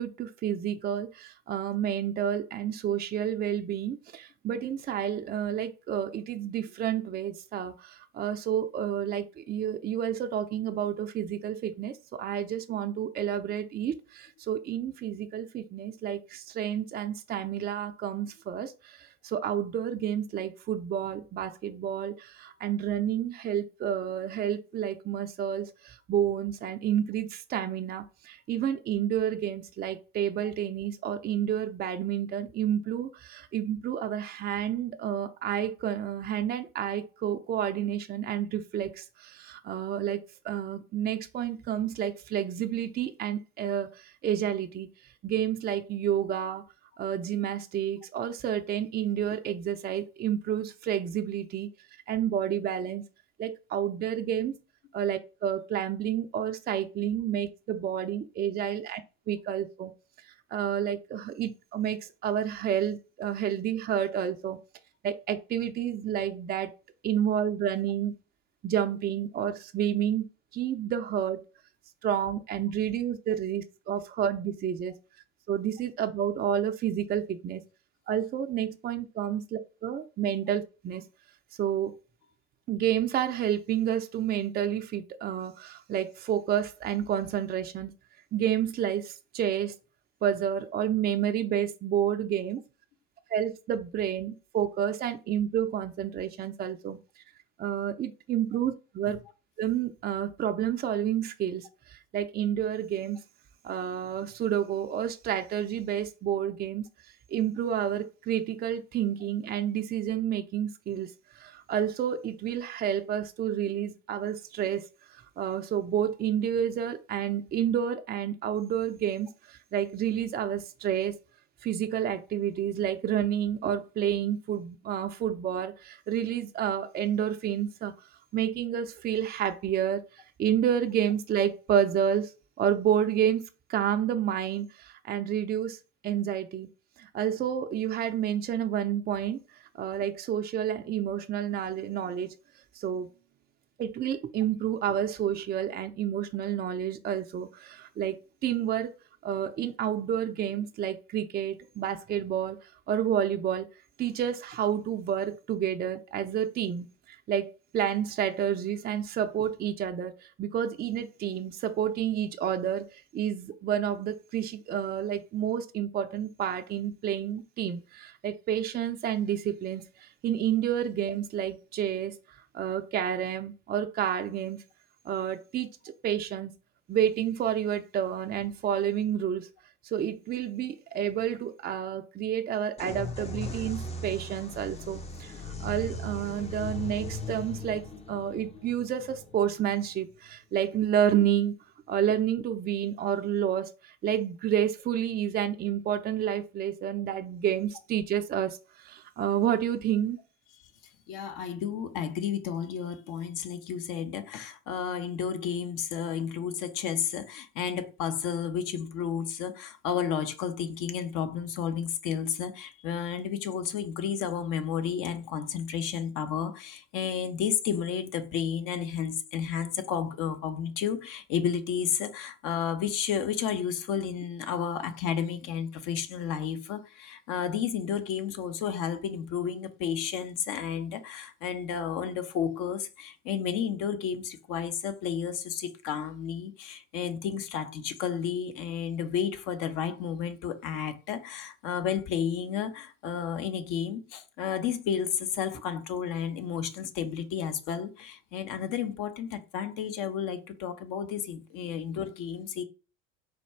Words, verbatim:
to physical, uh, mental, and social well-being, but in sil- uh, like uh, it is different ways. Uh, uh, so uh, like you you also talking about a physical fitness, so I just want to elaborate it. So in physical fitness, like strength and stamina comes first. So outdoor games like football, basketball, and running help uh, help like muscles, bones, and increase stamina. Even indoor games like table tennis or indoor badminton improve improve our hand uh, eye co- uh, hand and eye co- coordination and reflex. Uh, like uh, next point comes like flexibility and uh, agility. Games like yoga, uh, gymnastics, or certain indoor exercise improves flexibility and body balance. Like outdoor games uh, like uh, climbing or cycling makes the body agile and quick also. Uh, like uh, it makes our health uh, healthy heart also. Like activities like that involve running, jumping, or swimming keep the heart strong and reduce the risk of heart diseases. So this is about all of physical fitness. Also next point comes like a mental fitness. So games are helping us to mentally fit, uh, like focus and concentration. Games like chess, puzzle, or memory based board games helps the brain focus and improve concentrations also. Uh, it improves our problem, uh, problem solving skills. Like indoor games, uh, sudoku, or strategy based board games improve our critical thinking and decision making skills. Also it will help us to release our stress. Uh, so both individual and indoor and outdoor games like release our stress. Physical activities like running or playing foot, uh, football release uh, endorphins, uh, making us feel happier. Indoor games like puzzles or board games calm the mind and reduce anxiety. Also you had mentioned one point, uh, like social and emotional knowl- knowledge. So it will improve our social and emotional knowledge also. Like teamwork, uh, in outdoor games like cricket, basketball, or volleyball teaches how to work together as a team, like plan strategies and support each other, because in a team supporting each other is one of the crishi- uh, like most important part in playing team. Like patience and disciplines in indoor games like chess, uh, carom, or card games uh, teach patience, waiting for your turn and following rules. So it will be able to uh, create our adaptability in patience also. All uh, the next terms like uh, it gives us a sportsmanship, like learning uh, learning to win or lose like gracefully is an important life lesson that games teaches us. Uh, what do you think? Yeah, I do agree with all your points. Like you said, uh, indoor games uh, includes a chess and a puzzle, which improves uh, our logical thinking and problem solving skills, uh, and which also increase our memory and concentration power. And they stimulate the brain and enhance enhance the cog- uh, cognitive abilities, uh, which uh, which are useful in our academic and professional life. Uh, these indoor games also help in improving patience and and uh, on the focus. And many indoor games requires uh, players to sit calmly and think strategically and wait for the right moment to act uh, while playing uh, uh, in a game. Uh, this builds self control and emotional stability as well. And another important advantage I would like to talk about this in, uh, indoor games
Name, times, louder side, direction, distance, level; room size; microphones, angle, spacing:
voice 1, 0.0-44.9 45.2-46.6 47.0-51.7 52.1-53.0 53.4-54.5 54.9-59.0 59.3-59.9 60.5-64.6 65.0-66.7 67.0-68.1 68.6-70.3 70.5-71.4 72.0-74.9 75.5-77.6 78.1-81.0 81.6-81.9 82.7-87.9 88.3-89.7 90.2-92.6 93.3-97.0 97.6-99.2 99.6-103.2 103.6-106.8 107.3-121.1 121.6-127.9 128.3-130.0 130.4-132.3 132.6-133.4 133.7-135.8 136.0-136.7 137.0-139.4 139.8-142.3 142.7-143.1 143.8-148.9 149.2-152.6 152.9-153.7 154.0-174.6 175.1-175.7 176.0-176.5 176.9-179.5 179.8-191.5 191.9-200.2, right 10 dB, 25° right, 0.4 m, -30 dB
sound 1, 182.8-190.3, left 1 dB, 15° left, 0.6 m, -38 dB
voice 2, 201.1-252.6, left 8 dB, 55° left, 0.8 m, -32 dB
4.1 x 2.3 x 4.4 m
hypercardioid pair, 75°, 37 cm